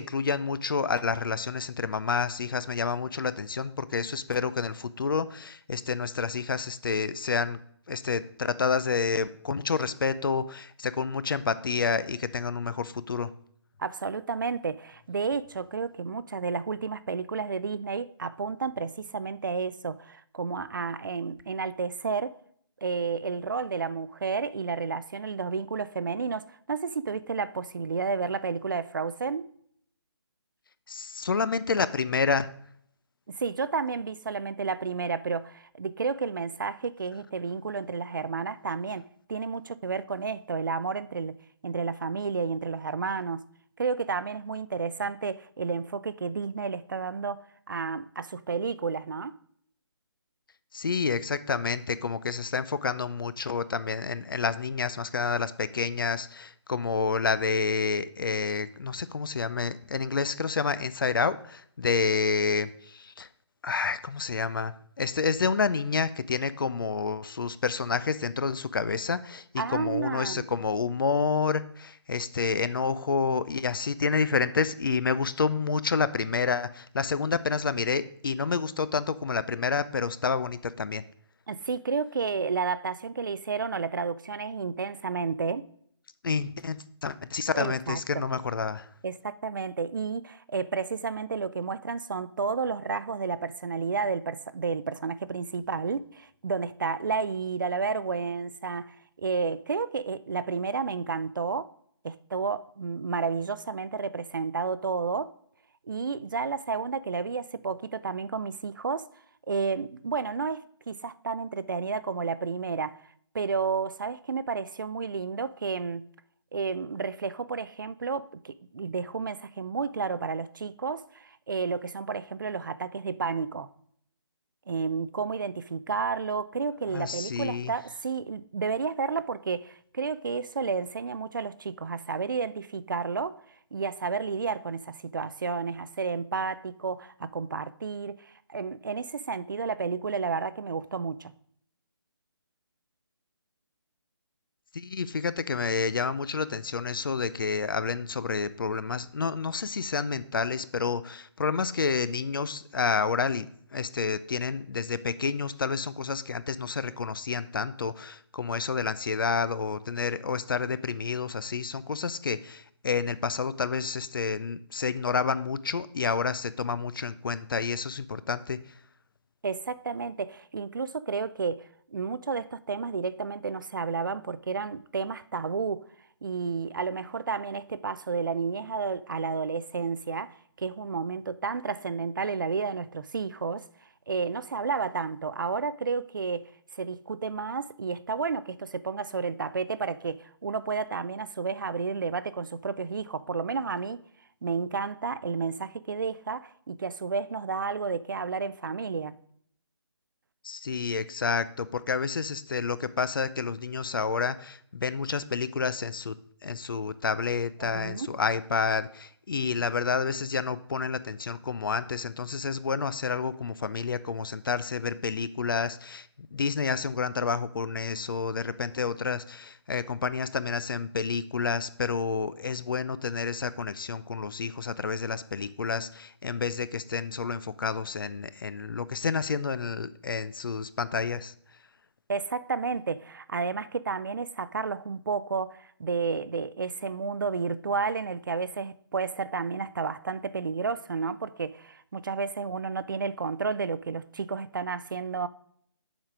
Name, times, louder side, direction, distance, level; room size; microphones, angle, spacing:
voice 1, 0.0-7.6 7.9-13.3 30.9-32.5 50.7-63.3 63.6-64.7 65.0-81.0 86.2-88.9 126.9-127.7 144.7-168.6 200.4-206.1 206.4-231.3, left 5 dB, 50° left, 0.5 m, -29 dB
voice 2, 13.8-22.4 22.8-29.5 33.3-41.4 41.6-43.4 43.8-49.4 69.6-70.4 81.5-85.7 87.5-88.0 89.0-99.0 99.2-101.7 102.0-105.3 105.9-109.1 109.5-113.0 113.3-116.1 116.5-123.7 124.7-133.4 133.7-141.3 169.4-175.9 176.2-183.7 184.1-186.5 186.8-194.0 194.4-199.1 207.6-208.1 232.1-245.3, right 5 dB, 45° right, 0.4 m, -31 dB
7.3 x 5.1 x 5.9 m
hypercardioid pair, 170°, 14 cm